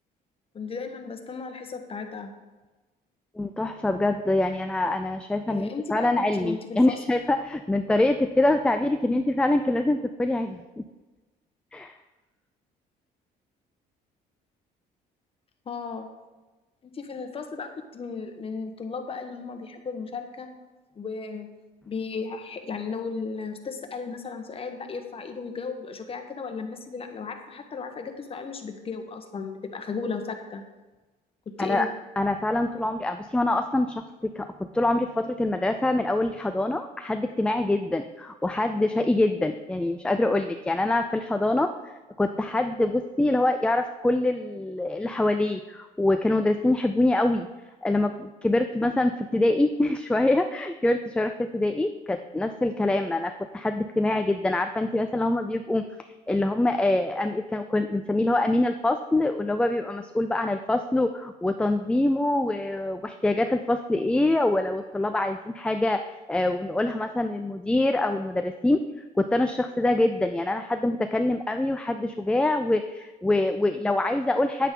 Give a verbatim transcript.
كنت دايما بستنى الحصة بتاعتها. إمم، تحفة بجد، يعني أنا أنا شايفة إن إيه أنتِ انتِ بقى فعلًا كنتِ علمي، وأنتِ في يعني الفصل؟ شايفة من طريقتِك كده وتعبيرِك إن أنتِ فعلًا كان لازم تدخلي علمي. آه، أنتِ في الفصل بقى كنتِ من من الطلاب بقى اللي هُم بيحبوا المشاركة و بيح يعني لو الأستاذ سأل مثلًا سؤال لأ يرفع إيده ويجاوب ويبقى شجاع كده، والّا من الناس اللي لأ لو عارفة حتى لو عارفة إجابة السؤال مش بتجاوب أصلًا، بتبقى خجولة وساكتة؟ كنتِ أنا إيه؟ أنا فعلًا طول عمري أ بُصّي هو أنا أصلًا شخص ك كنت طول عمري في فترة المدرسة من أول الحضانة حد اجتماعي جدًا، وحد شقي جدًا، يعني مش قادرة أقول لِك، يعني أنا في الحضانة كنت حد بُصّي اللي هو يعرف كل ال اللي حواليه، وكانوا المدرسين يحبوني أوي. لمّا كبرت مثلًا في ابتدائي شوية، كبرت شوية رُحت ابتدائي، كانت نفس الكلام، أنا كنت حد اجتماعي جدًا، عارفة أنتِ مثلًا اللي هُم بيبقوا اللي هُم آآ أم كانوا كن بنسميه اللي هو أمين الفصل، واللي هو بيبقى مسؤول بقى عن الفصل وتنظيمه و واحتياجات الفصل إيه، ولو الطلاب عايزين حاجة آآ ونقولها مثلًا للمدير أو المدرسين، كنت أنا الشخص ده جدًا، يعني أنا حد متكلم أوي وحد شجاع و و ولو عايزة أقول حاجة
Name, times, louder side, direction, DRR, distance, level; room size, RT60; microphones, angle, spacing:
voice 1, 0.5-2.3 5.5-7.0 15.7-16.1 16.8-20.5 20.9-21.5 21.9-30.6 31.5-31.9, left 4 dB, 35° left, 5 dB, 1.1 m, -35 dB
voice 2, 3.4-10.8 11.7-11.9 31.6-31.9 32.2-34.5 34.7-47.5 47.8-66.0 66.3-68.8 69.2-74.7, left 2 dB, 5° left, 7 dB, 0.4 m, -25 dB
9.1 x 7.9 x 3.8 m, 1.2 s
cardioid pair, 110°, 17 cm